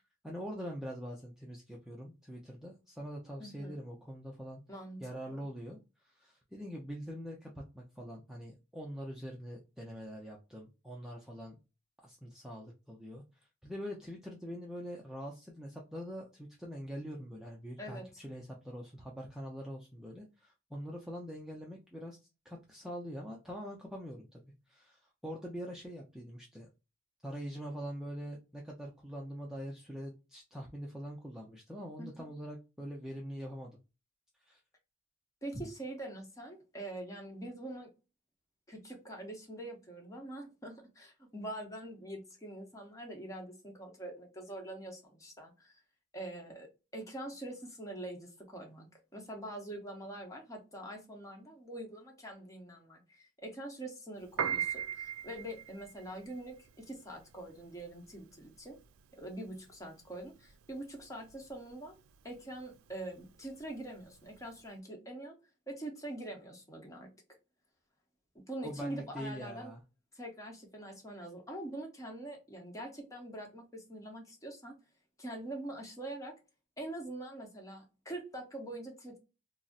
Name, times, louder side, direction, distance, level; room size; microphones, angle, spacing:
voice 1, 0.2-4.6 5.0-5.8 6.0-11.6 12.0-13.2 13.6-22.2 22.4-26.7 27.2-33.7 34.4-34.6 35.5-35.6 68.6-69.8, equal, 5° right, 0.4 m, -44 dB
voice 2, 3.4-3.8 4.7-5.0 5.3-5.4 17.8-18.1 32.0-32.3 35.4-37.9 38.7-45.7 46.1-46.7 46.9-48.9 49.1-58.8 59.1-62.0 62.2-65.4 65.7-67.1 68.3-69.7 70.1-74.8 75.2-76.3 76.8-79.2, right 1 dB, 15° left, 0.9 m, -44 dB
Piano, 54.2-64.6, right 9 dB, 85° right, 0.4 m, -40 dB
3.9 x 2.0 x 2.3 m
head